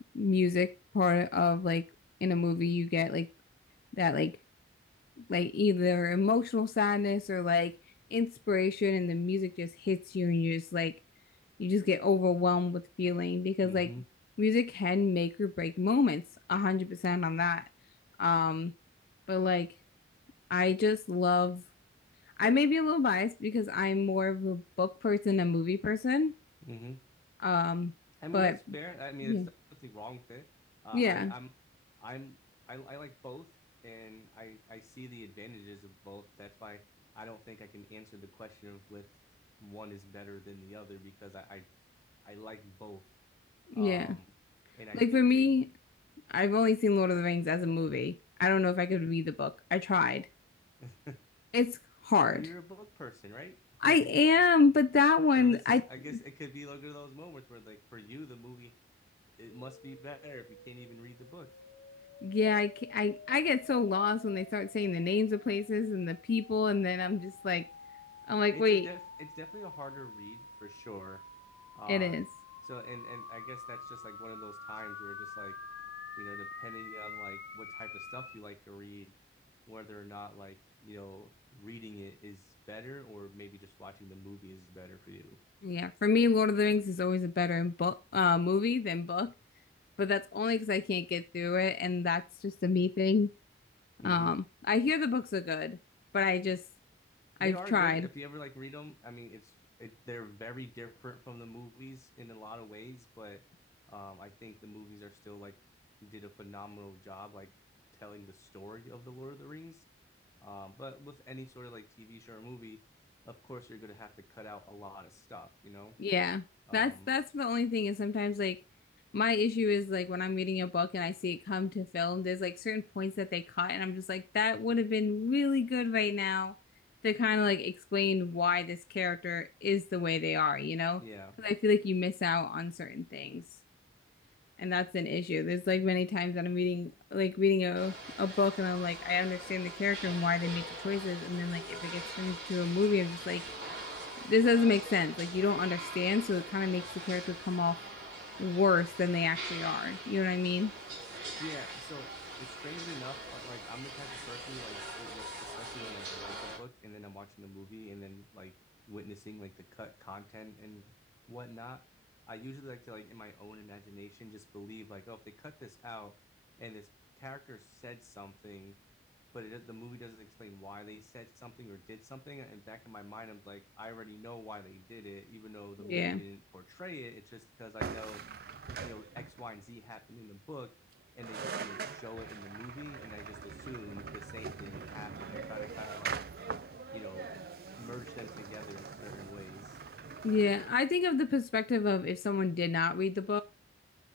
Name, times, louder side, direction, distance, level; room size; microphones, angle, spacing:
voice 1, 0.1-1.8 2.2-3.3 3.9-4.3 5.2-7.7 8.1-10.9 11.6-13.9 14.4-16.2 16.5-17.6 18.2-18.7 19.3-19.7 20.5-21.6 22.4-26.3 27.4-27.9 28.3-28.6 29.2-29.5 30.9-31.3 43.7-44.2 44.9-45.7 46.3-48.1 48.4-50.3 51.5-52.4 53.8-55.8 62.2-67.6 68.3-68.9 71.9-72.2 85.6-89.3 90.0-93.3 94.0-95.8 96.1-96.6 97.4-98.1 116.0-116.4 116.7-118.6 119.1-126.5 127.0-131.0 131.4-133.4 134.6-143.4 144.2-147.8 148.4-150.7 175.8-176.2 190.2-193.4, left 5 dB, 55° left, 0.4 m, -29 dB
voice 2, 13.6-14.0 26.6-27.0 28.2-29.4 29.7-30.5 30.8-31.5 32.0-32.4 32.7-33.5 33.8-36.8 37.1-39.1 39.6-41.7 42.2-43.0 43.7-44.3 44.7-45.5 50.8-51.2 52.3-53.6 55.4-58.7 59.4-61.5 68.5-71.2 71.7-72.2 72.6-75.6 76.2-79.1 79.7-85.4 94.0-94.3 97.4-103.4 103.9-105.5 106.0-107.5 107.9-109.8 110.4-112.8 113.2-116.0 116.7-117.1 131.0-131.4 151.4-158.5 158.9-160.9 161.3-161.8 162.3-166.1 166.6-166.9 167.2-168.8 169.3-178.2 178.8-180.7 181.1-186.2 186.9-187.4 187.8-189.8, left 1 dB, 15° left, 1.0 m, -48 dB
sound 1, 59.5-78.4, left 5 dB, 80° left, 1.3 m, -48 dB
sound 2, 137.8-156.6, right 2 dB, 85° right, 5.6 m, -43 dB
sound 3, 177.8-179.6 180.9-181.0 181.2-190.7, right 5 dB, 55° right, 0.4 m, -42 dB
11.0 x 6.0 x 4.0 m
head